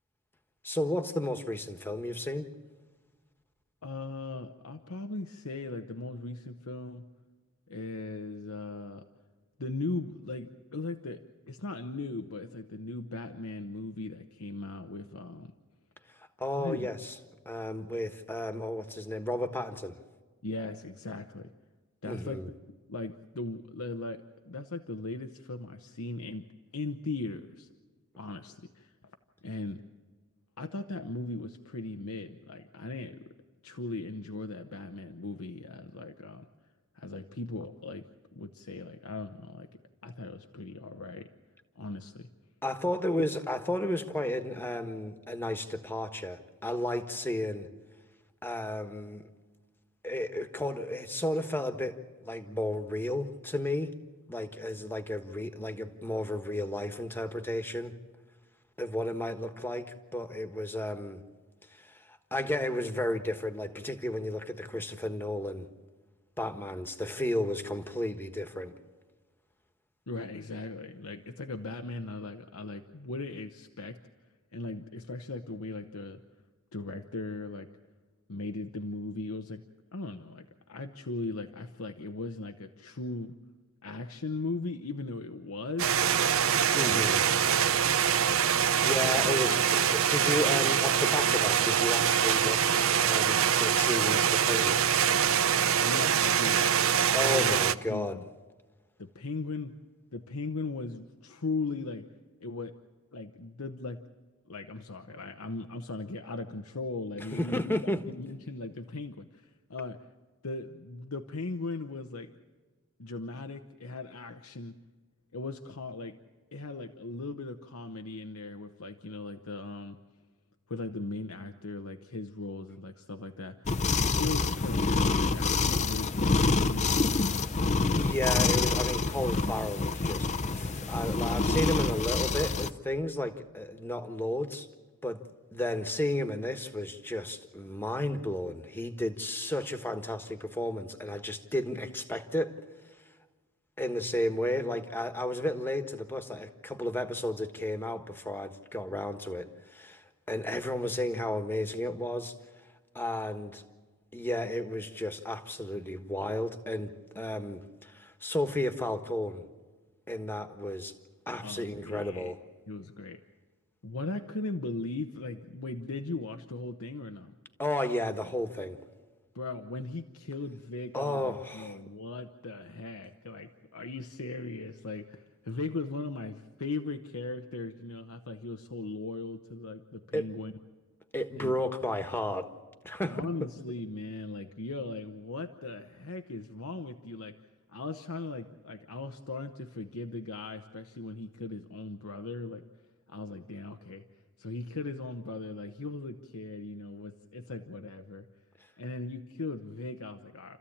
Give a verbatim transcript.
So what's the most recent film you've seen? Uh, I'll probably say like the most recent film is uh the new like it was like the it's not new, but it's like the new Batman movie that came out with um I Oh think yes, um, with um, oh what's his name? Robert Pattinson. yes, exactly. That's like the, like the like, like that's like the latest film I've seen in in theaters, honestly. And I thought that movie was pretty mid. Like I didn't truly enjoy that Batman movie as like um as like people like would say like I don't know like I thought it was pretty all right, honestly. I thought there was, I thought it was quite an, um, a nice departure. I liked seeing it, it, kind of, it sort of felt a bit like more real to me, like as like a re, like a more of a real life interpretation of what it might look like. But it was, um, I get it was very different. Like particularly when you look at the Christopher Nolan Batmans, the feel was completely different. Right, exactly. Like it's like a Batman I like I like wouldn't expect and like especially like the way like the director like made it the movie. It was like I don't know, like I truly like I feel like it wasn't like a true action movie, even though it was, it still didn't. Yeah, it was. Did you, um, off the back of that, did you actually watch um, the series The Penguin? Yes, I did. Oh my And God. the penguin the penguin was truly like it was like the like like I'm sorry like, I'm I'm starting to get out of control like when you mentioned like the penguin uh the the penguin was like dramatic, it had action, it was caught like it had like a little bit of comedy in there with like you know like the um with like the main actor like his roles and like stuff like that, but still like it was an action movie. Yeah, it was. I mean, Colin Farrell was just. I, like, I've seen him in a little bit of things, like uh, not loads, but then seeing him in this was just mind blowing. He did such a fantastic performance, and I just didn't expect it in the same way. Like I, I was a bit late to the bus. Like a couple of episodes had came out before I'd got around to it, and everyone was saying how amazing it was, and yeah, it was just absolutely wild. And um, Sophia Falcone in that was absolutely Oh yeah, incredible. it was great. What I couldn't believe, like, wait, did you watch the whole thing or not? Oh yeah, the whole thing. Bro, when he killed Vic, I was like, bro, Oh, what the heck? Like, are you serious? Like, Vic was one of my favorite characters. You know, I feel like he was so loyal to like the it Penguin. it And broke my heart. honestly, man, like, yo, like, what the heck is wrong with you? Like, I was trying to like, like, I was starting to forgive the guy, especially when he killed his own brother. Like, I was like, damn, okay. So he killed his own brother. Like, he was a kid, you know. Was it's like whatever. And then you killed Vic. I was like, all right,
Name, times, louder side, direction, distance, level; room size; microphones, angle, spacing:
voice 1, 0.6-2.5 16.2-17.1 17.4-20.0 22.0-22.5 42.6-47.7 48.4-49.3 50.0-54.0 54.3-57.9 58.8-61.2 61.7-65.7 66.4-68.7 86.7-87.3 88.5-94.9 97.1-98.2 107.2-108.0 128.0-130.3 130.5-134.7 135.0-135.2 135.5-142.6 143.8-152.3 152.9-153.6 154.1-159.4 160.1-160.9 161.3-162.4 167.6-168.8 170.9-171.8 180.1-180.3 181.1-182.5 182.8-183.3, left 1 dB, 10° left, 1.3 m, -33 dB
voice 2, 3.8-7.1 7.7-9.0 9.6-15.5 16.6-16.9 20.4-21.5 22.0-22.4 22.7-26.5 26.7-27.7 28.2-28.9 29.4-29.8 30.6-33.2 33.6-36.4 36.9-38.1 38.3-39.7 40.0-41.3 41.8-42.3 43.2-43.3 70.1-74.0 74.5-76.2 76.7-77.7 78.3-79.6 79.9-83.3 83.8-86.0 86.8-87.1 89.1-89.2 95.8-96.7 97.1-97.6 97.9-98.2 99.0-99.7 100.1-102.1 102.4-102.7 103.1-104.0 104.5-110.1 110.4-112.3 113.0-114.8 115.3-116.2 116.5-120.0 120.7-123.6 124.2-127.7 161.4-162.3 162.7-163.2 163.8-167.3 169.3-180.5 181.4-181.5 183.1-187.4 187.7-192.6 193.1-194.0 194.4-198.3 198.8-200.6, left 3 dB, 80° left, 0.9 m, -38 dB
sound 1, 85.8-97.7, right 8 dB, 70° right, 0.7 m, -24 dB
sound 2, 123.7-132.7, left 3 dB, 35° left, 0.6 m, -27 dB
29.5 x 14.5 x 8.7 m
head